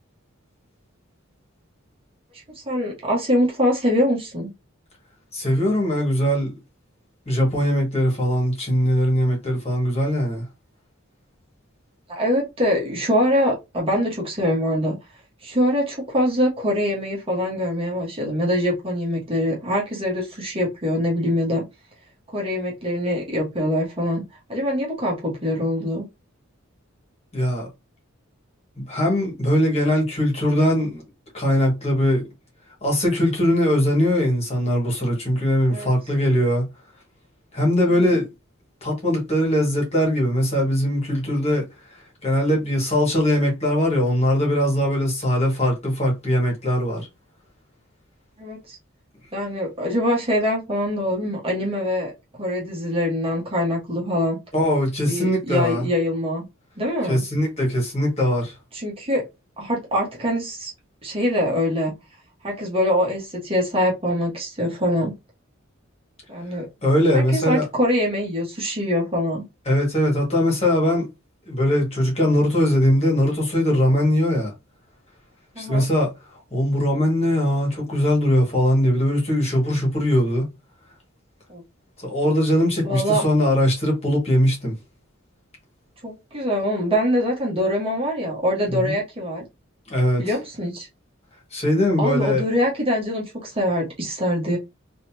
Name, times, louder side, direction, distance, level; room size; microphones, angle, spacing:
voice 1, 2.5-4.5 12.1-15.0 15.4-21.6 22.3-24.2 24.5-26.0 35.7-35.9 37.9-38.2 48.4-48.8 49.3-52.1 52.4-54.4 55.1-56.4 56.8-57.2 58.7-59.2 59.6-60.7 61.0-61.9 62.4-65.1 66.3-66.7 67.1-69.4 75.5-75.8 81.5-81.6 82.8-83.2 86.0-89.4 90.2-90.9 92.0-94.6, equal, 25° right, 1.5 m, -23 dB
voice 2, 5.3-6.5 7.3-10.5 27.3-27.7 28.8-31.0 31.3-32.2 32.8-36.6 37.5-38.3 38.8-47.1 54.5-55.9 57.1-58.6 66.8-67.7 69.7-71.1 71.5-74.5 75.6-80.5 82.0-84.7 88.7-89.0 89.9-90.2 91.5-92.4, equal, 30° left, 2.1 m, -21 dB
4.1 x 3.2 x 2.9 m
head